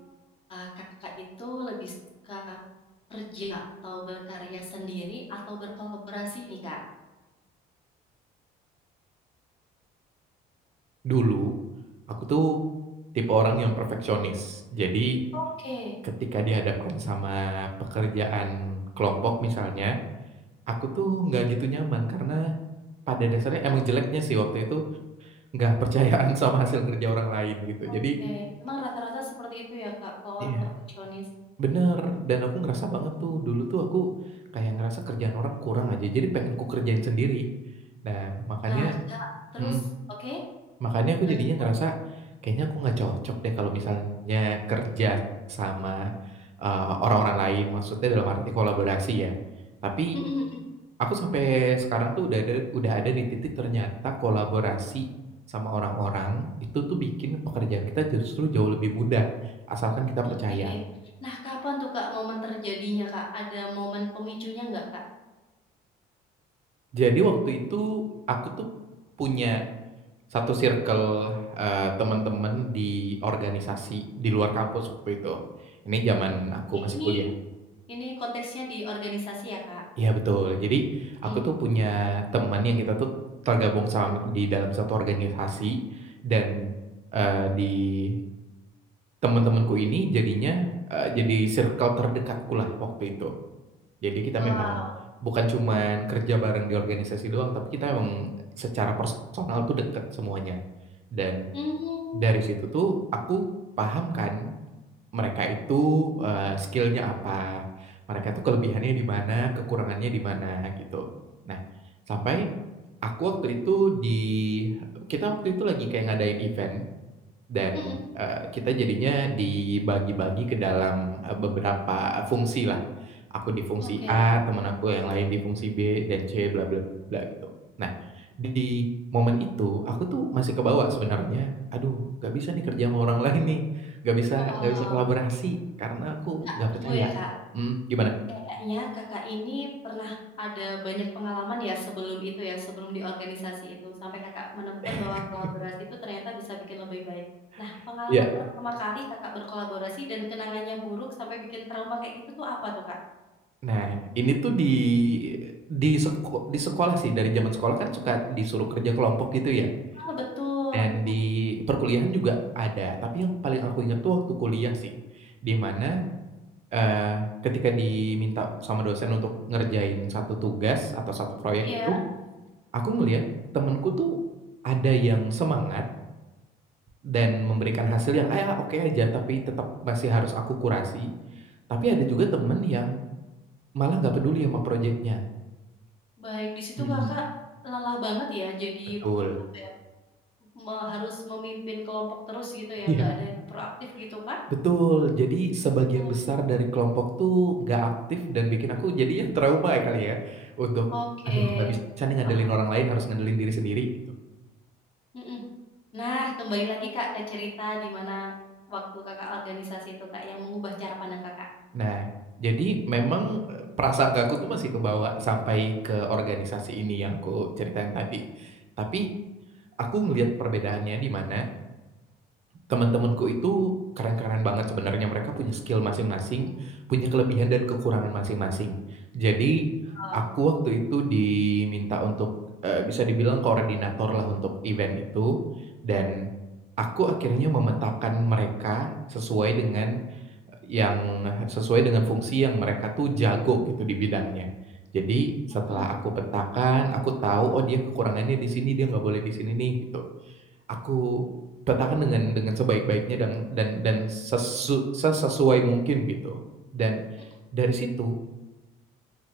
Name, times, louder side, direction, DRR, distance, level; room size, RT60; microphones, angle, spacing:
voice 1, 0.5-2.0 2.2-2.6 3.1-6.8 15.3-16.0 23.7-23.8 27.8-30.7 31.0-31.3 33.1-33.2 38.7-39.3 39.5-39.8 40.2-40.4 41.3-41.4 50.1-50.6 60.6-60.8 61.2-65.0 76.7-77.2 77.9-79.8 81.2-81.4 94.4-94.9 101.5-102.5 117.7-117.9 123.8-124.3 134.3-135.0 136.4-137.3 138.3-145.7 146.0-147.2 147.6-148.3 148.6-153.0 160.0-160.9 171.6-172.0 186.2-187.2 187.6-189.0 189.5-189.7 190.5-194.4 196.0-196.1 196.4-196.5 200.9-201.7 202.2-202.4 205.1-205.4 205.9-208.3 208.7-211.5 229.9-230.2 245.7-245.9, left 1 dB, 35° left, -1 dB, 0.8 m, -34 dB
voice 2, 11.0-11.6 12.3-12.6 13.1-15.2 16.3-20.0 20.7-22.6 23.1-24.9 25.2-28.2 30.4-30.7 31.6-34.1 34.5-37.5 38.0-38.9 39.6-39.8 40.8-42.0 42.4-45.2 45.5-46.1 46.6-49.3 49.8-50.2 51.0-55.1 55.5-59.3 59.7-60.7 66.9-68.7 69.2-69.7 70.3-75.4 75.9-77.3 80.0-83.1 83.5-86.7 87.1-88.2 89.2-93.4 94.0-94.8 95.2-98.3 98.6-100.6 101.1-101.5 102.1-103.4 103.8-104.5 105.1-111.1 111.5-111.6 112.1-112.5 113.0-114.8 115.1-116.9 117.5-126.8 127.1-127.5 127.8-127.9 128.2-137.1 137.5-138.1 144.8-145.2 147.5-147.6 148.1-148.3 153.6-159.7 160.7-164.9 165.2-166.0 166.7-172.0 172.7-173.2 173.5-174.2 174.6-175.9 177.0-181.1 181.7-183.0 183.7-185.3 186.8-187.1 189.0-189.4 192.9-193.0 194.6-200.9 201.3-203.9 211.7-212.1 212.4-219.1 219.8-221.5 222.7-229.7 230.1-232.3 232.6-235.4 235.8-236.3 236.8-240.0 240.6-244.5 244.9-250.1 250.7-251.3 251.7-256.4 256.7-257.0 257.5-258.2, right 3 dB, 40° right, 5 dB, 0.4 m, -26 dB
3.1 x 2.2 x 2.9 m, 1.1 s
cardioid pair, 110°, 17 cm